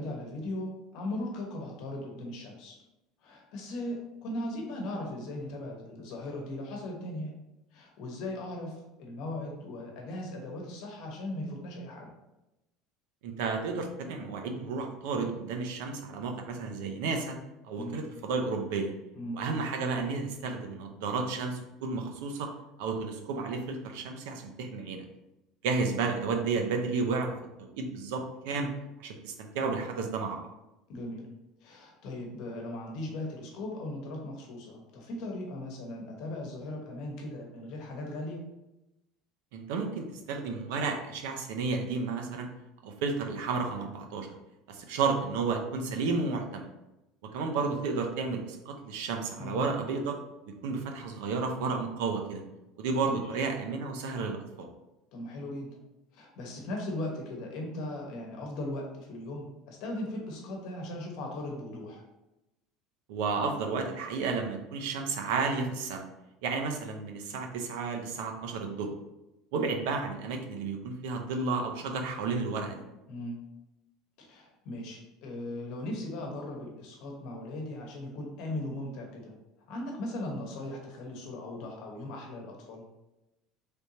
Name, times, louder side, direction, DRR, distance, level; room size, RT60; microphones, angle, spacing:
voice 1, 0.0-2.8 3.2-7.4 7.7-12.1 17.7-18.1 19.1-19.4 30.9-31.3 31.6-38.4 49.4-49.7 53.0-53.3 55.1-55.8 56.1-62.0 73.1-73.4 74.2-79.3 79.7-82.8, left 1 dB, 60° left, 0 dB, 1.0 m, -38 dB
voice 2, 13.2-17.3 17.7-18.9 19.3-22.5 22.8-25.0 25.6-27.3 27.8-28.7 29.0-30.5 39.5-42.5 42.8-44.3 44.7-46.7 47.2-50.1 50.6-52.4 52.8-54.7 63.1-66.1 66.4-68.9 69.5-72.8, right 4 dB, 85° right, 3 dB, 0.7 m, -32 dB
4.4 x 3.4 x 2.8 m, 0.96 s
cardioid pair, 155°, 0 cm